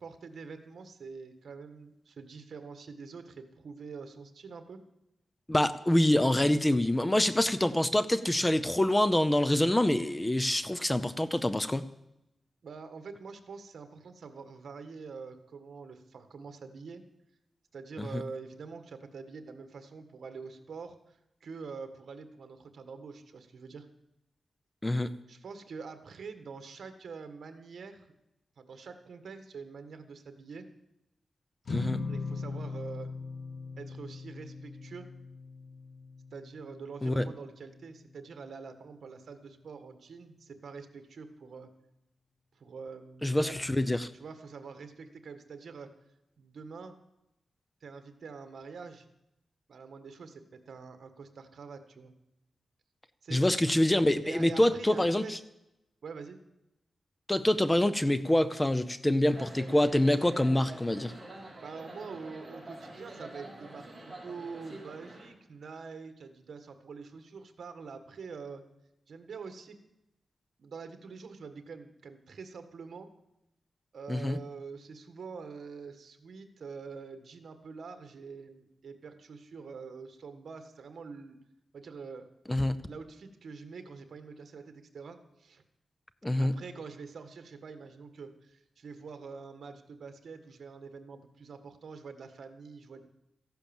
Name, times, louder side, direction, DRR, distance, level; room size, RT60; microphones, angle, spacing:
voice 1, 0.0-4.8 12.6-17.0 17.7-23.9 25.3-28.1 28.6-30.7 32.0-33.1 33.8-35.1 36.3-41.7 42.5-43.5 44.1-45.9 46.4-46.9 47.8-49.1 49.7-52.1 53.2-53.6 54.2-55.3 56.0-56.4 61.6-68.6 69.1-69.8 70.6-73.1 73.9-81.4 81.7-82.2 82.9-85.6 86.4-93.1, right 5 dB, 60° right, 8 dB, 1.7 m, -45 dB
voice 2, 5.5-11.8 18.0-18.2 24.8-25.1 31.7-32.0 37.0-37.3 43.2-44.1 53.3-55.4 57.3-61.1 74.1-74.4 82.5-82.8 86.2-86.5, left 1 dB, 10° left, 13 dB, 0.6 m, -26 dB
sound 1, 31.6-38.1, left 4 dB, 55° left, 2.5 m, -40 dB
sound 2, 59.2-65.3, right 2 dB, 15° right, 5.1 m, -46 dB
14.5 x 11.5 x 7.2 m, 0.88 s
wide cardioid pair, 145°, 0 cm